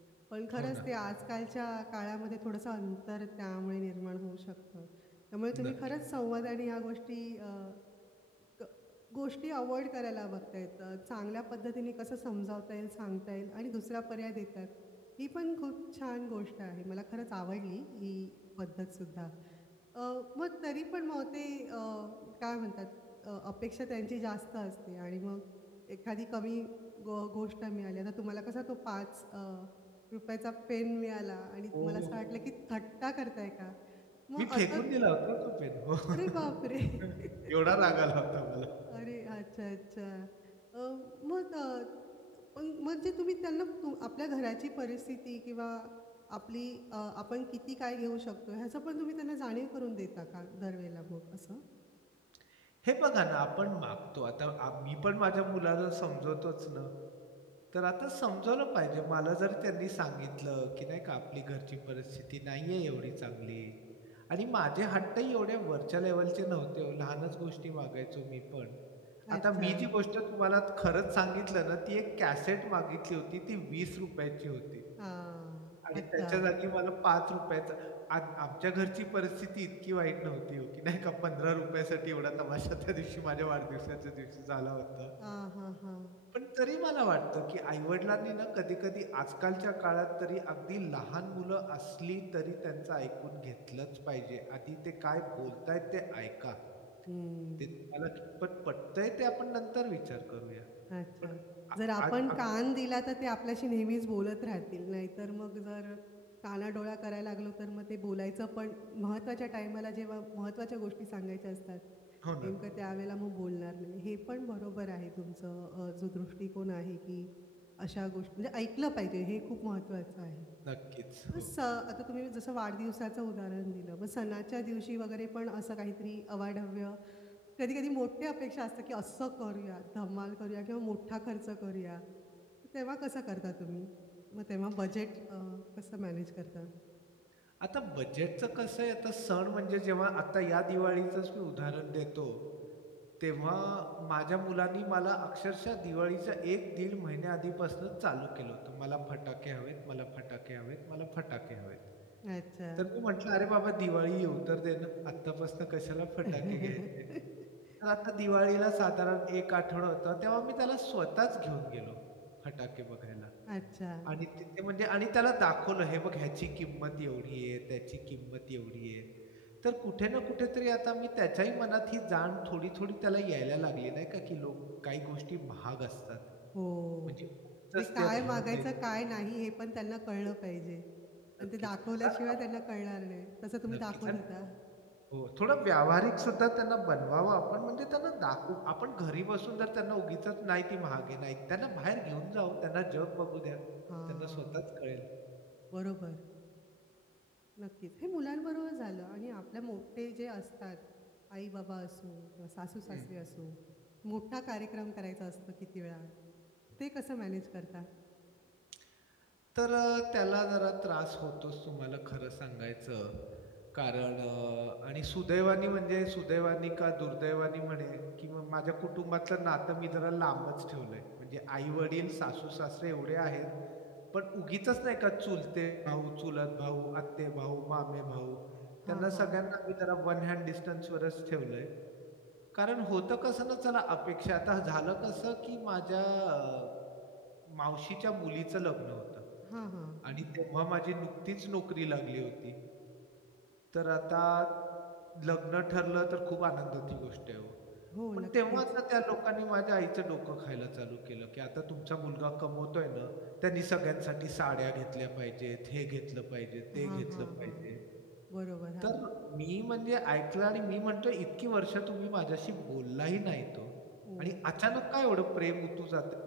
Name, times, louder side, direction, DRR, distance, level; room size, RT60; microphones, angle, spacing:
voice 1, 0.3-4.9 5.3-7.8 8.6-8.7 9.1-14.7 15.2-19.3 19.9-22.9 23.2-25.4 25.9-26.7 27.0-29.1 29.3-29.7 30.1-32.4 32.7-33.7 34.3-34.8 36.1-37.5 38.8-40.3 40.7-41.9 42.6-45.9 46.3-51.6 69.3-69.9 75.0-76.4 85.2-86.2 97.1-97.7 100.9-101.4 101.7-106.0 106.4-111.8 112.4-117.3 117.8-120.5 121.3-127.2 127.6-132.0 132.7-133.9 134.3-135.6 135.9-136.7 152.2-152.9 156.2-157.8 163.5-164.1 176.5-177.3 177.7-180.8 181.4-184.6 193.9-194.7 195.7-196.2 197.6-200.8 201.3-203.6 204.0-205.3 205.7-206.1 206.8-207.9 228.9-229.4 239.4-240.0 247.9-248.6 256.7-257.7 258.3-259.0 264.0-264.4, equal, ahead, 7 dB, 0.4 m, -40 dB
voice 2, 31.7-32.1 34.4-36.5 37.0-37.1 37.5-38.7 52.8-56.9 57.7-63.7 64.3-68.8 69.3-74.8 75.8-85.1 86.3-96.6 97.6-98.1 98.4-100.6 101.2-101.3 102.0-102.1 112.2-112.5 120.6-120.8 121.1-121.5 137.6-142.4 143.2-151.8 152.8-154.9 155.2-156.8 157.8-161.9 162.4-163.3 164.0-164.3 164.6-167.8 168.1-169.1 169.6-174.5 174.8-176.2 177.1-177.2 177.7-178.6 180.2-180.3 182.0-182.1 183.7-183.8 184.1-184.2 185.1-193.6 194.1-195.0 202.9-203.1 209.6-213.1 213.7-223.5 224.1-228.4 228.9-231.7 232.5-236.7 237.5-239.0 240.0-242.5 243.7-244.5 245.1-247.5 248.2-253.1 253.4-257.8 258.8-263.7 264.2-266.1, right 4 dB, 80° right, 8 dB, 0.6 m, -34 dB
12.5 x 10.5 x 4.7 m, 2.7 s
head